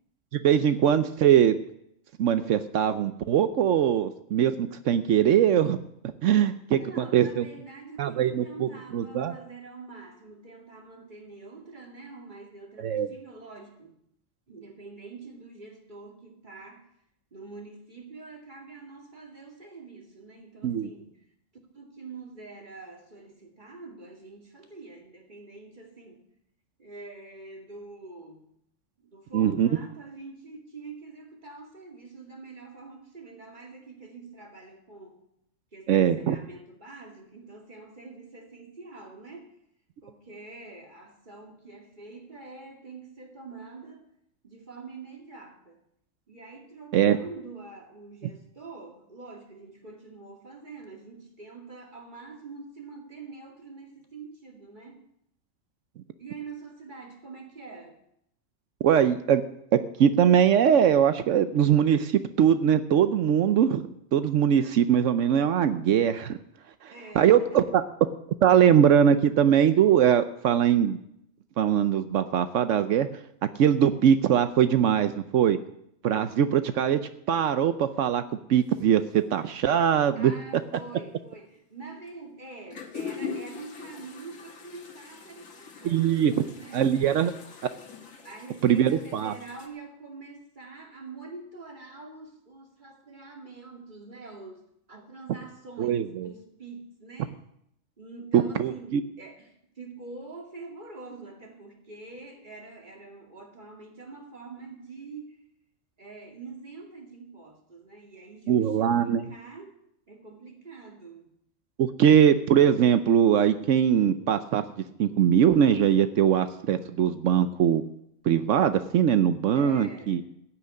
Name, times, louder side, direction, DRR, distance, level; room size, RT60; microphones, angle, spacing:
voice 1, 0.3-1.6 2.2-5.8 6.2-7.4 8.0-9.3 12.8-13.1 20.6-20.9 29.3-29.7 35.9-36.4 46.9-47.2 58.8-59.4 59.7-63.8 64.1-66.4 66.8-67.8 68.4-71.0 71.6-73.1 73.6-75.6 76.0-77.0 77.3-78.2 78.5-80.3 85.8-86.3 86.7-87.3 88.6-89.3 95.8-96.3 98.3-99.0 108.5-109.2 111.8-114.6 115.0-117.8 118.2-120.2, right 9 dB, 75° right, 11 dB, 1.0 m, -21 dB
voice 2, 6.4-14.0 14.5-16.9 17.3-21.2 21.7-26.3 26.8-28.4 29.0-35.3 35.7-39.6 40.0-44.1 44.4-45.8 46.3-55.0 56.2-58.0 66.9-67.8 80.1-87.4 88.2-94.6 94.9-97.4 98.0-105.4 106.0-109.8 110.1-111.3 119.5-120.2, right 3 dB, 35° right, 1 dB, 2.5 m, -45 dB
sound 1, 78.6-78.8 80.0-80.1 80.5-80.9 82.1-82.2 82.5-89.7, left 5 dB, 85° left, 1.8 m, -42 dB
15.5 x 6.0 x 9.0 m, 0.76 s
omnidirectional pair, 1.3 m